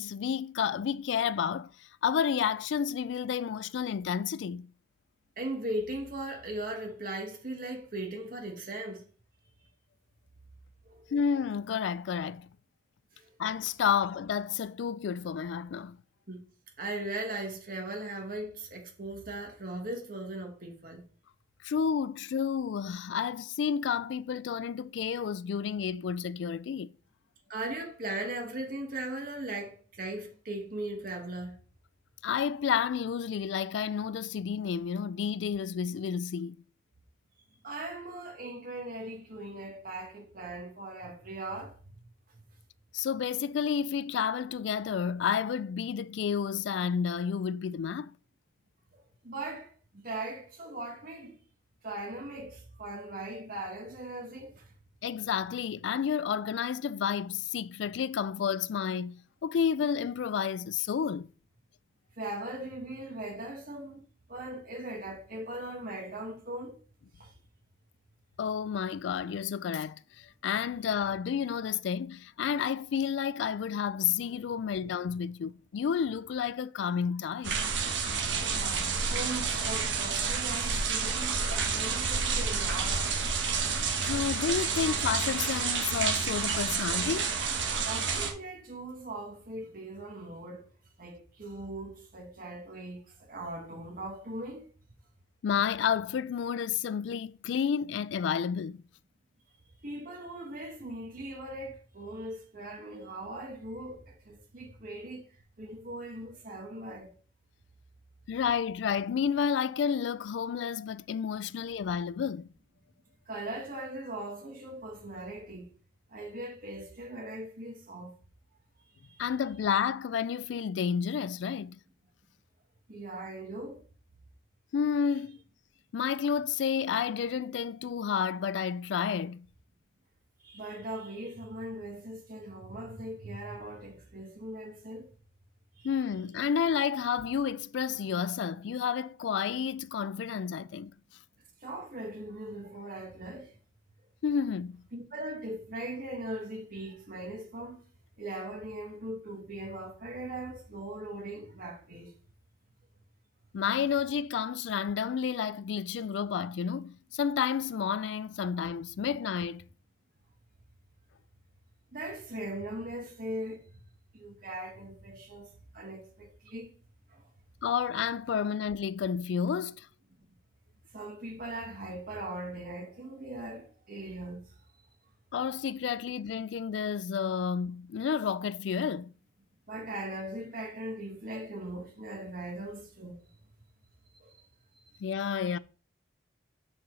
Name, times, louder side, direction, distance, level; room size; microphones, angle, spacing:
voice 1, 0.0-4.7 11.1-12.5 13.4-16.0 21.6-26.9 32.2-36.6 42.9-48.1 55.0-61.3 68.4-77.6 84.0-87.3 95.4-98.8 108.3-112.5 119.2-121.8 124.7-125.4 125.9-129.5 135.8-140.9 144.2-144.8 153.5-159.6 167.6-169.9 175.3-179.1 185.0-185.6, left 7 dB, 75° left, 0.3 m, -30 dB
voice 2, 5.4-9.0 10.9-11.0 16.3-16.4 16.8-21.0 27.5-31.6 37.6-41.7 42.4-42.5 49.2-51.4 51.8-54.6 62.2-64.0 64.3-66.8 67.2-67.3 78.5-83.0 87.8-90.7 91.0-94.7 99.8-105.3 105.6-107.1 113.3-115.7 116.1-118.1 122.9-123.8 130.4-135.1 135.8-135.9 141.6-143.5 144.9-147.8 148.2-152.1 161.9-163.6 164.1-166.7 167.1-167.2 170.9-174.4 179.7-183.2 184.2-184.3, right 1 dB, 50° right, 1.7 m, -39 dB
sound 1, 77.4-88.3, right 5 dB, 75° right, 1.3 m, -30 dB
6.9 x 5.4 x 4.0 m
head